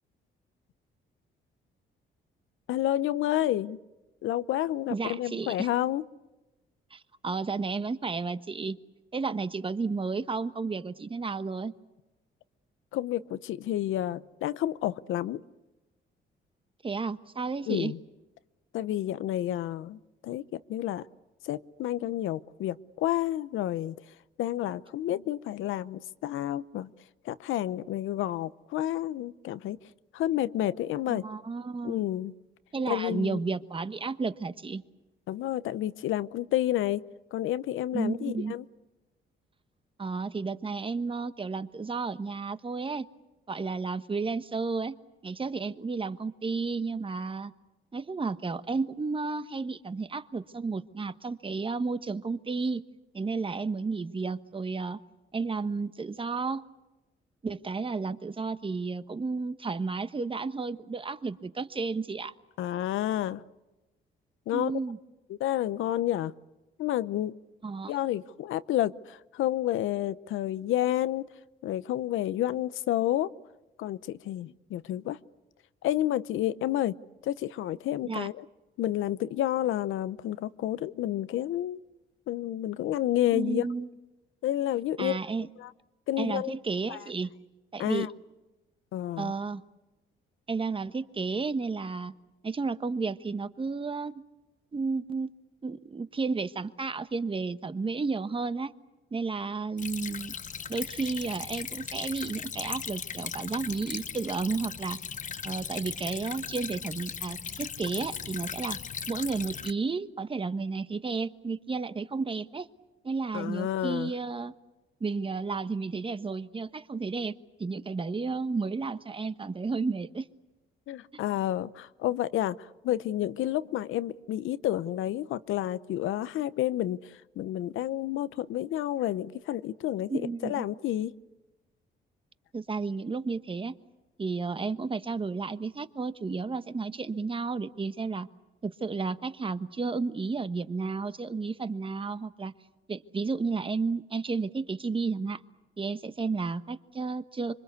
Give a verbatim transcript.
Alo Nhung ơi, lâu quá không gặp em, Dạ em khỏe chị, không? ờ, dạo này em vẫn khỏe mà chị. Thế dạo này chị có gì mới không? Công việc của chị thế nào rồi? Công việc của chị thì ờ, đang không ổn lắm. Thế à? Sao thế Ừ. chị? Tại vì dạo này ờ, thấy kiểu như là sếp mang cho nhiều việc quá rồi, đang là không biết như phải làm sao, rồi khách hàng dạo này gò quá, cảm thấy hơi mệt mệt đấy em ơi. À, Ừ. thế Tại là vì nhiều việc quá bị áp lực hả chị? đúng rồi, tại vì chị làm công ty này, còn em thì em làm gì em? Ừ. Ờ, thì đợt này em ờ, kiểu làm tự do ở nhà thôi ấy, gọi là làm freelancer ấy. Ngày trước thì em cũng đi làm công ty nhưng mà nói chung là kiểu em cũng ờ, hay bị cảm thấy áp lực xong một ngạt trong cái ờ, môi trường công ty. Thế nên là em mới nghỉ việc rồi ờ, em làm tự do. Được cái là làm tự do thì cũng thoải mái thư giãn hơn, cũng đỡ áp lực từ cấp trên chị ạ. À, Ừ. ngon, ra là ngon nhở. Nhưng mà Ờ, do thì không áp lực, không về thời gian, rồi không về doanh số, còn chị thì nhiều thứ quá. Ê, nhưng mà chị em ơi, cho chị hỏi thêm cái, dạ. mình làm tự do là là mình có cố định mình cái mình mình có ngành nghề gì không, Ừ. hay là ví dụ như À em em kinh làm doanh thiết kế á bán chị. Tại à vì ờ ờ em đang làm thiết kế nên là nói chung là công việc thì nó cứ ừm, thiên về sáng tạo, thiên về thẩm mỹ nhiều hơn đấy, nên là ừm, đôi khi à, em cũng sẽ bị những cái áp lực kiểu cảm giác bí ý tưởng, hoặc là ờ, tại vì cái ờ, chuyên về thẩm à, thiết kế ấy, thì nó sẽ là mỗi người một ý, có thể là người này thấy đẹp, người kia lại thấy không đẹp ấy, nên là nhiều khi à ờ, mình ờ, làm thì mình thấy đẹp rồi nhưng khách không thấy đẹp, thì những cái đấy ờ, mới làm cho em cảm thấy hơi mệt đấy. À, ô vậy à, vậy thì những cái lúc mà em bị, bị ý tưởng đấy, hoặc là giữa hai bên mình mình mình đang mâu thuẫn với nhau về những cái phần ý tưởng đấy, thì em sẽ Ừ. làm cái gì? Thực ra thì những lúc như thế ấy, thì ờ, em cũng phải trao đổi lại với khách thôi, chủ yếu là sẽ nói chuyện với nhau để tìm xem là thực sự là khách hàng chưa ưng ý ở điểm nào, chưa ưng ý phần nào, hoặc là ví, ví dụ như là em em chuyên về thiết kế chibi chẳng hạn, thì em sẽ xem là khách ờ, chưa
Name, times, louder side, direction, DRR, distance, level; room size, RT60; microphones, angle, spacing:
voice 1, 2.7-3.8 4.2-6.0 12.9-15.4 17.7-18.0 18.7-21.0 21.4-24.0 24.4-26.9 27.2-29.8 30.1-31.2 31.8-32.3 32.9-33.4 35.3-37.0 37.3-38.6 62.6-63.4 64.5-64.7 65.3-66.3 66.8-67.3 67.9-71.2 71.6-73.3 73.8-75.2 75.8-77.0 77.2-78.4 78.8-81.8 82.3-83.6 84.4-85.2 85.6-85.7 86.1-86.5 86.9-87.0 87.8-88.1 88.9-89.3 113.3-114.1 120.9-130.1 130.4-131.1, left 13 dB, 80° left, 15 dB, 0.8 m, -30 dB
voice 2, 4.9-5.7 6.9-8.8 9.1-11.7 16.8-17.9 31.1-32.0 32.7-34.8 37.9-38.5 40.0-43.0 43.5-44.9 45.2-47.5 47.9-52.8 53.1-55.0 55.3-56.6 57.4-62.3 64.5-65.0 67.6-67.9 78.0-78.3 83.3-83.9 85.0-85.5 86.2-87.3 87.7-88.1 89.2-89.6 90.5-92.1 92.4-94.2 94.7-95.3 95.6-98.7 99.1-100.3 100.7-105.0 105.4-108.8 109.1-112.7 113.0-114.5 115.0-120.2 121.1-121.2 130.1-130.6 132.5-133.7 134.2-138.3 138.6-142.5 142.9-145.4 145.8-147.5, right 4 dB, 25° right, 12 dB, 1.2 m, -32 dB
Stream / Trickle dribble, 99.8-109.7, left 7 dB, 40° left, 0.9 m, -38 dB
26.0 x 24.0 x 8.3 m, 1.1 s
cardioid pair, 90°, 20 cm